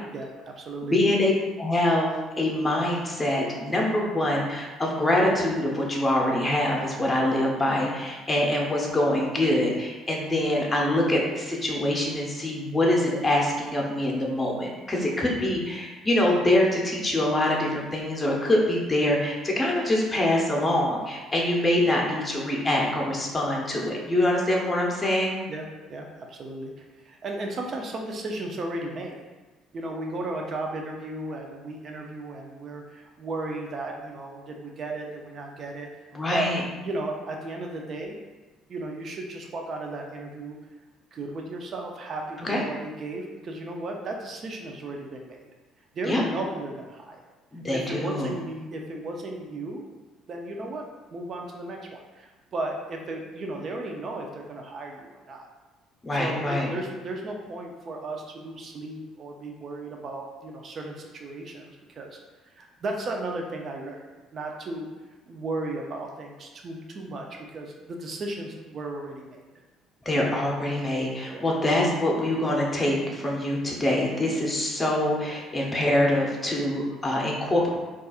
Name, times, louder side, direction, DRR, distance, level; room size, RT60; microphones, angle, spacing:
voice 1, 0.1-1.0 25.5-29.1 29.7-36.5 36.8-38.2 38.7-40.6 41.1-45.4 45.9-47.2 47.7-49.8 50.3-50.9 51.1-55.4 56.1-62.2 62.4-64.9 65.3-69.5 71.3-71.4, right 2 dB, 45° right, 1 dB, 0.5 m, -35 dB
voice 2, 0.8-1.3 1.6-25.4 36.1-36.6 42.4-42.6 46.1-46.2 47.5-48.3 56.0-56.7 70.0-77.7, left 1 dB, 15° left, -2 dB, 0.7 m, -24 dB
4.1 x 2.4 x 2.4 m, 1.2 s
cardioid pair, 105°, 0 cm